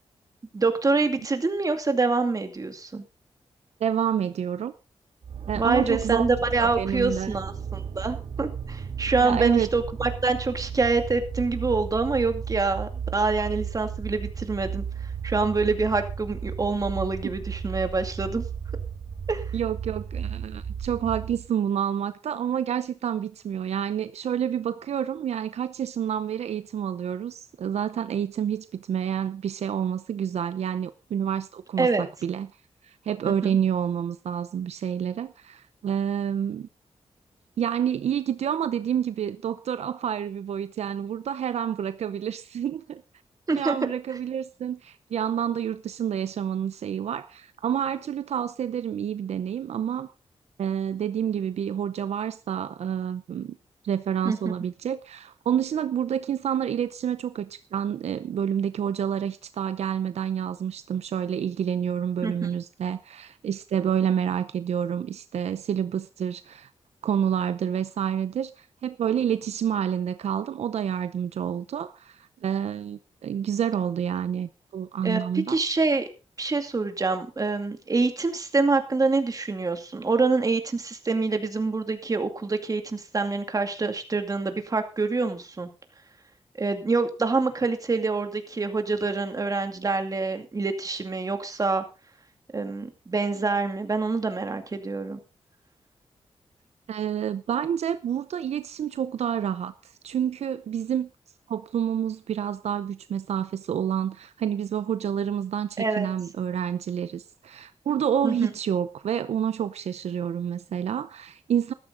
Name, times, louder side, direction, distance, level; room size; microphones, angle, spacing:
voice 1, 0.5-3.0 5.6-14.8 15.2-18.4 19.3-19.4 31.8-32.0 33.2-33.6 43.5-43.8 54.2-54.4 62.2-62.5 75.0-75.2 75.5-76.1 76.4-85.7 86.6-91.8 92.5-95.2 105.8-106.1 108.2-108.5, right 3 dB, 35° right, 2.4 m, -26 dB
voice 2, 3.8-4.7 5.5-6.2 6.6-7.4 9.2-9.7 17.2-17.3 19.5-32.5 32.9-36.7 37.6-43.0 43.6-50.1 50.6-53.6 53.8-66.7 67.0-75.6 96.9-99.7 100.0-101.1 101.5-111.7, right 9 dB, 80° right, 0.7 m, -28 dB
sound 1, 5.2-21.5, right 7 dB, 65° right, 2.7 m, -34 dB
13.5 x 13.5 x 3.9 m
wide cardioid pair, 95°, 11 cm